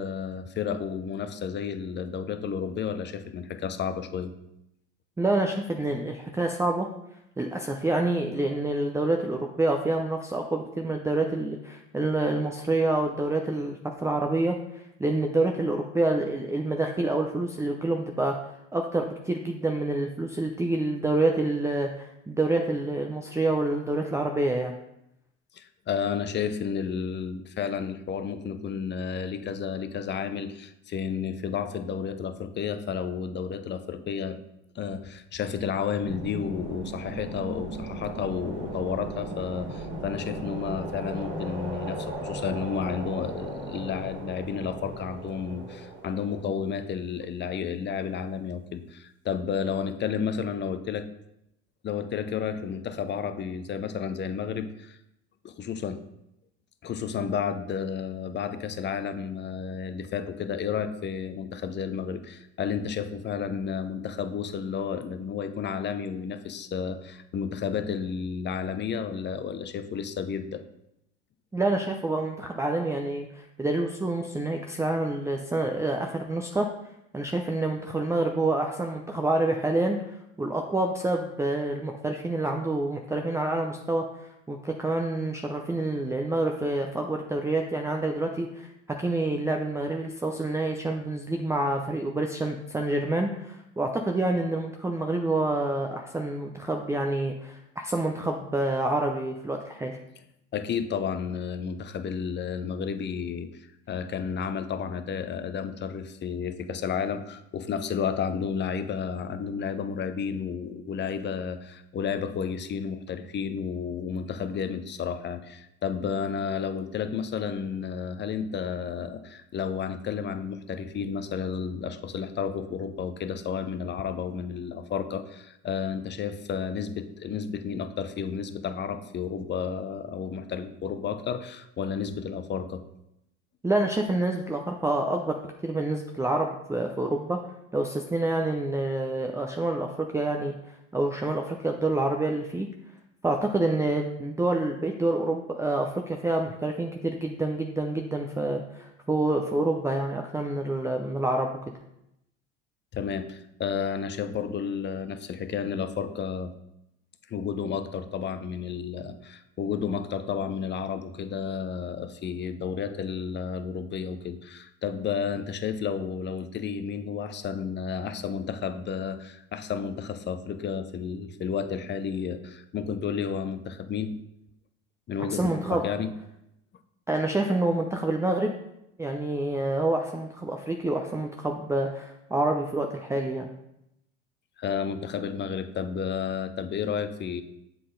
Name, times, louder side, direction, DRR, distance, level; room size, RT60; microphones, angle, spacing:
voice 1, 0.0-4.3 25.5-34.4 34.7-51.1 51.8-55.0 55.4-56.0 56.8-70.6 100.5-103.5 103.9-132.8 152.9-156.5 157.3-174.1 175.1-176.1 184.6-187.4, left 7 dB, 30° left, 10 dB, 0.6 m, -32 dB
voice 2, 5.2-6.9 7.4-18.4 18.7-24.7 71.5-76.7 77.1-88.7 89.0-100.0 133.6-137.4 137.7-142.7 143.2-151.6 175.3-175.8 177.1-178.6 179.0-183.5, right 2 dB, 10° right, 2 dB, 0.6 m, -27 dB
sound 1, 36.0-46.6, right 2 dB, 35° right, 2.1 m, -37 dB
7.5 x 4.1 x 3.9 m, 0.82 s
hypercardioid pair, 80°, 34 cm